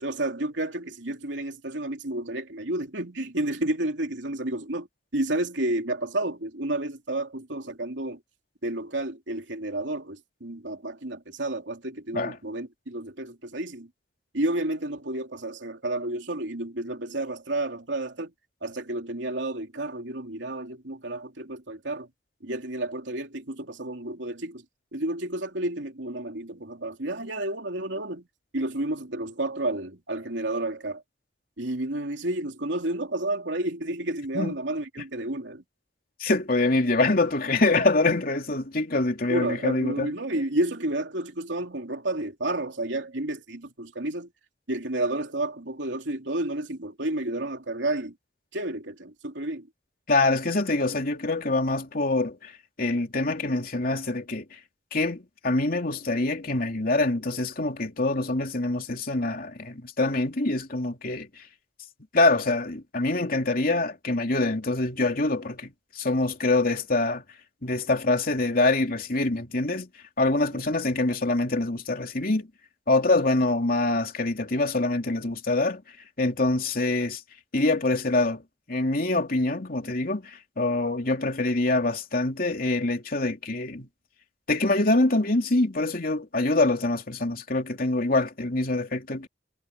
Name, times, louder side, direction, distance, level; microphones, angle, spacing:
voice 1, 0.0-4.9 5.1-8.2 8.6-13.9 14.3-18.3 18.6-22.1 22.4-24.6 24.9-28.2 28.5-31.0 31.6-35.6 39.3-44.3 44.7-48.1 48.5-49.7 70.5-70.6, right 1 dB, 85° right, 3.1 m, -31 dB
voice 2, 36.2-40.1 50.1-52.5 52.8-54.6 54.9-61.4 62.1-67.2 67.6-69.9 70.2-72.5 72.9-75.8 76.2-77.2 77.5-78.4 78.7-83.9 84.5-89.3, left 2 dB, 50° left, 3.0 m, -25 dB
head